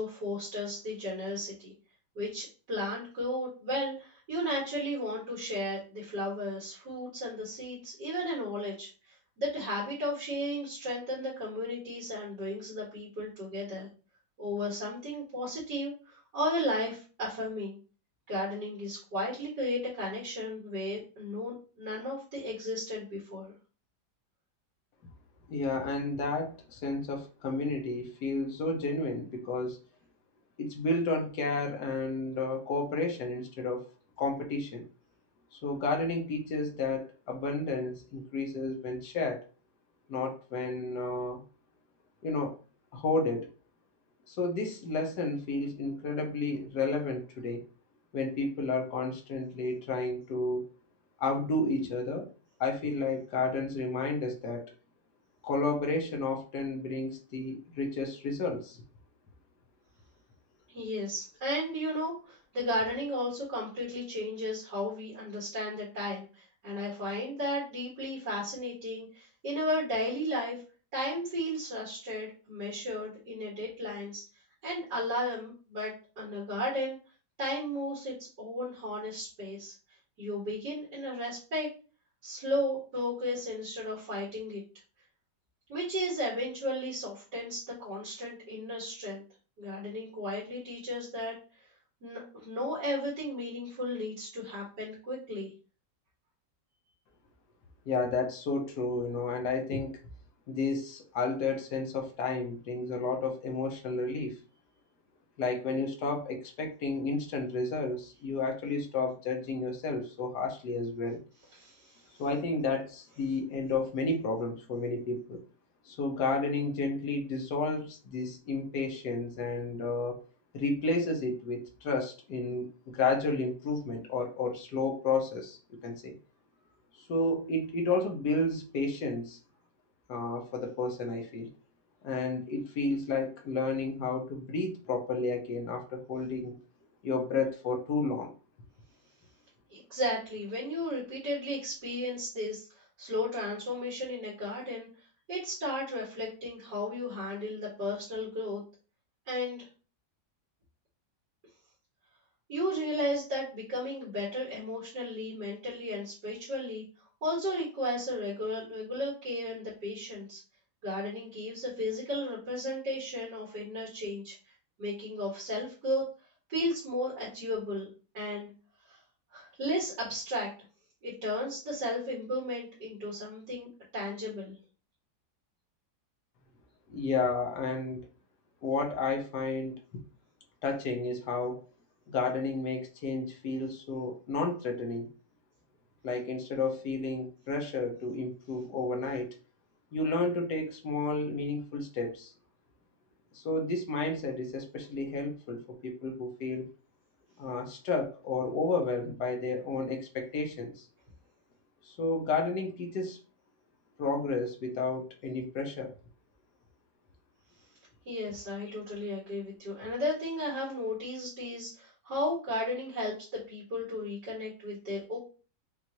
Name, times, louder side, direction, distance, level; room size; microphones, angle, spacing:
voice 1, 0.0-1.7 2.2-8.9 9.4-13.9 14.4-17.8 18.3-23.5 60.7-70.6 70.9-74.2 74.6-77.0 77.4-79.7 80.2-81.7 82.2-84.6 85.7-89.2 89.6-91.4 92.0-95.5 111.5-112.0 139.7-144.9 145.3-148.6 149.3-149.7 152.5-156.8 157.2-160.4 160.8-164.4 164.8-166.0 166.5-167.9 168.1-168.5 168.9-169.0 169.3-170.5 171.0-174.5 208.1-215.2, left 1 dB, 70° right, 2.3 m, -34 dB
voice 2, 25.5-29.8 30.6-33.8 34.2-34.8 35.5-39.4 40.1-41.4 42.2-42.6 42.9-43.5 44.3-47.6 48.1-50.6 51.2-52.3 52.6-54.7 55.4-58.8 97.9-100.0 100.5-104.4 105.4-111.2 112.2-115.4 115.8-120.2 120.5-126.2 127.1-129.4 130.1-131.5 132.0-136.6 137.0-138.3 176.9-178.0 178.6-179.8 180.6-181.6 182.1-185.1 186.0-189.3 189.9-192.3 193.3-196.7 197.4-200.9 201.8-203.2 204.0-205.9, left 3 dB, 75° left, 1.4 m, -32 dB
5.4 x 2.5 x 3.0 m
omnidirectional pair, 1.9 m